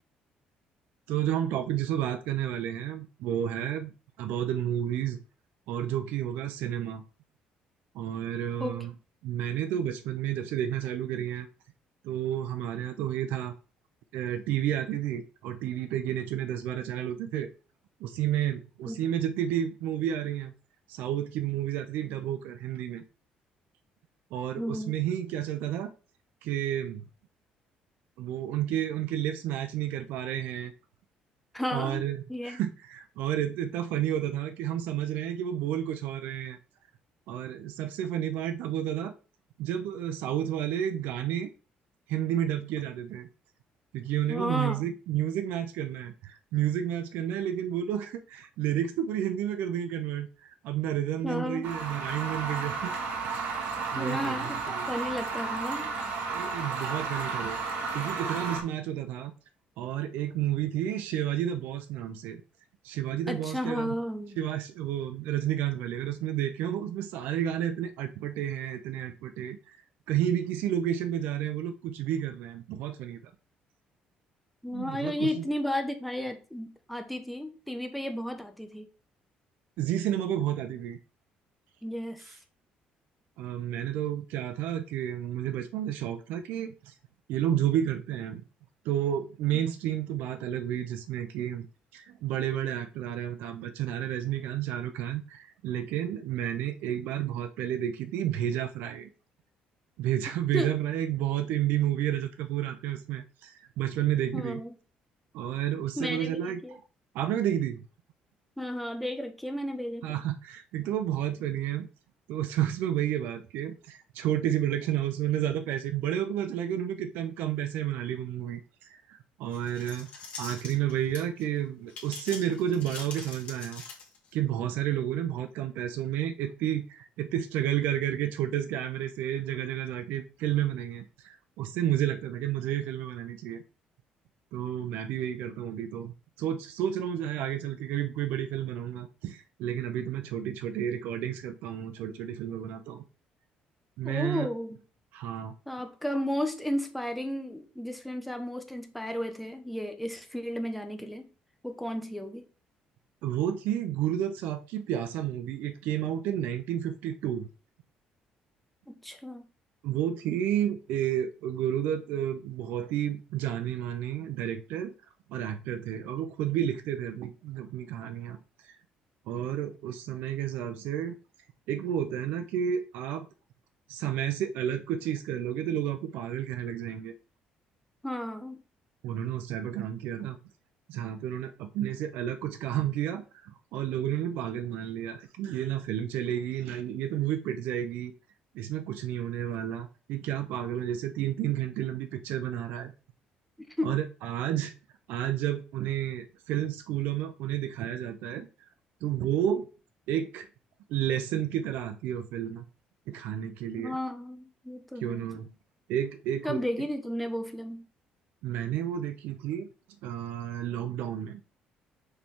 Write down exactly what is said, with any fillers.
तो जो हम टॉपिक जिस पे बात करने वाले हैं वो है अबाउट द मूवीज और जो कि होगा सिनेमा। और ओके। अ, मैंने तो बचपन में जब से देखना चालू करी हैं तो हमारे यहाँ तो ये था, टीवी आती थी और टीवी पे गिने चुने दस बारह चैनल होते थे। उसी में उसी में जितनी भी मूवी आ रही हैं, साउथ की मूवीज आती थी डब होकर हिंदी में। और हम्म। उसमें ही क्या चलता था कि वो उनके उनके लिप्स मैच नहीं कर पा रहे हैं। और हाँ। ये और इत, इतना फनी होता था कि हम समझ रहे हैं कि वो बोल कुछ और रहे हैं। और सबसे फनी पार्ट तब होता था जब साउथ वाले गाने हिंदी में डब किए जाते थे, क्योंकि उन्हें वो हाँ। म्यूजिक म्यूजिक मैच करना है। म्यूजिक मैच करना है, लेकिन वो लोग लिरिक्स तो पूरी हिंदी में कर देंगे कन्वर्ट। अब ना रिदम बन हाँ। रही है ना राइम बन रही है। ये हाँ, कितना फनी लगता था ना। बहुत फनी था वो, क्योंकि इतना मिसमैच होता था। और एक मूवी थी शिवाजी द बॉस नाम से। शिवाजी द बॉस अच्छा, क्या, हाँ। शिवा वो रजनीकांत वाले, अगर उसमें देखे हो उसमें सारे गाने इतने अटपटे हैं, इतने अटपटे। कहीं भी किसी लोकेशन पे जा रहे हैं वो लोग कुछ भी कर रहे हैं, बहुत फनी था। हाँ, ये बहुत ये उसी इतनी बार दिखाई आती, आती थी टीवी पे, ये बहुत आती थी। जी सिनेमा पे बहुत आती थी। यस। अ, मैंने तो क्या था कि मुझे बचपन से शौक था कि ये लोग जो भी करते हैं, तो मेन स्ट्रीम तो बात अलग हुई जिसमें कि बड़े बड़े एक्टर आ रहे हैं, अमिताभ बच्चन आ रहे हैं, रजनीकांत, शाहरुख खान। लेकिन मैंने एक बार बहुत पहले देखी थी भेजा फ्राई। भेजा भेजा फ्राई एक बहुत इंडी मूवी है, रजत कपूर आते हैं उसमें। बचपन में देखी थी। हाँ, और उससे पता मैंने भी चला देखी कि- है। आपने भी देखी थी? हाँ हाँ, देख रखी है मैंने भेजे हाँ, हाँ, एक तो वो बहुत फनी है। तो उस- उसमें वही है बात कि छोटी सी प्रोडक्शन हाउस में उन्होंने ज्यादा पैसे, बड़े होकर पता चला कि उन्होंने कितना कम पैसे में बना ली वो मूवी। और आखिरी में वही गया कि उससे मेरे को जब बड़ा होकर समझ में आया कि बहुत सारे लोगों ने बहुत कम पैसों में इतनी इतनी स्ट्रगल कर करके छोटे से कैमरे से जगह जगह जाके फिल्में बनाई हैं। उससे मुझे लगता था कि मुझे भी फिल्में बनानी चाहिए। तो मैं भी वही करता हूँ अभी। तो सोच सोच रहा हूँ चाहे आगे चल के कभी कोई बड़ी फिल्म बनाऊंगा। लेकिन अभी तो मैं छोटी छोटी रिकॉर्डिंग्स करता हूँ, छोटी छोटी फिल्में बनाता हूँ मैं। ओह। हाँ। तो आपका मोस्ट इंस्पायरिंग, जिस फिल्म से आप मोस्ट इंस्पायर हुए थे ये इस फील्ड में जाने के लिए, वो कौन सी होगी? वो थी गुरुदत्त साहब की प्यासा movie. It came out in nineteen fifty to. अच्छा। वो थी ए, गुरुदत्त अ, बहुत ही जाने माने डायरेक्टर और एक्टर थे, और वो खुद भी लिखते थे अपनी अपनी कहानियां। और उस समय के हिसाब से एक वो होता है ना कि आप समय से अलग कुछ चीज कर लोगे तो लोग आपको पागल कहने लग जाएंगे। हाँ। उन्होंने उस टाइप का काम किया था जहाँ पे उन्होंने अपने से अलग कुछ काम किया और लोगों ने उन्हें पागल मान लिया कि ये ना फिल्म चलेगी ना, ये तो मूवी पिट जाएगी, इसमें कुछ नहीं होने वाला, ये क्या पागल है जैसे तीन तीन घंटे लंबी पिक्चर बना रहा है। और आज आज जब उन्हें फिल्म स्कूलों में उन्हें दिखाया जाता है तो वो एक लेसन की तरह आती है वो फिल्म दिखाने के लिए। हाँ, ये तो कि है। उन्होंने एक एक कब देखी थी तुमने वो फिल्म? मैंने वो देखी थी लॉकडाउन में।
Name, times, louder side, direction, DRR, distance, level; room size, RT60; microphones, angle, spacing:
voice 1, 1.1-3.9 4.2-5.2 5.7-7.0 7.9-8.9 9.2-11.5 12.0-13.5 14.1-17.5 18.0-20.5 20.9-23.0 24.3-25.9 26.4-27.0 28.2-30.7 31.7-36.6 37.3-39.1 39.6-41.5 42.1-43.3 43.9-52.9 53.2-53.5 53.9-54.9 56.3-57.6 57.9-59.3 59.8-62.4 62.8-63.9 64.4-69.8 70.1-73.3 74.7-75.4 79.8-81.0 83.4-86.9 87.3-88.4 88.8-91.7 91.9-99.1 100.0-104.6 105.3-106.8 107.1-107.8 110.0-111.9 112.3-120.1 120.4-123.8 124.3-133.6 134.5-143.0 144.0-144.5 145.1-145.5 153.2-157.5 159.8-164.9 165.3-168.8 169.3-171.2 171.7-173.3 173.9-177.1 179.0-180.4 180.9-188.1 188.5-192.9 193.8-194.7 195.1-198.5 199.0-199.7 200.1-200.5 200.9-202.6 203.1-204.0 205.0-205.5 205.9-206.6 208.4-209.7 210.0-211.4, right 11 dB, 90° right, 8 dB, 0.7 m, -31 dB
voice 2, 24.6-25.0 31.5-32.0 32.3-32.6 44.3-44.9 51.2-51.7 54.0-55.9 63.3-64.4 74.6-78.9 81.8-82.3 100.5-100.8 104.3-104.7 106.0-106.7 108.6-110.2 144.0-144.8 145.7-151.3 151.6-152.4 158.9-159.5 178.0-178.6 193.6-194.0 203.7-205.3 206.4-207.8, equal, ahead, 6 dB, 0.9 m, -33 dB
sound 1, 51.6-58.6, right 4 dB, 70° right, 1.8 m, -33 dB
sound 2, 119.5-121.4 121.9-124.3, left 4 dB, 45° left, 2.4 m, -43 dB
6.5 x 4.5 x 3.7 m, 0.34 s
cardioid pair, 165°, 3 cm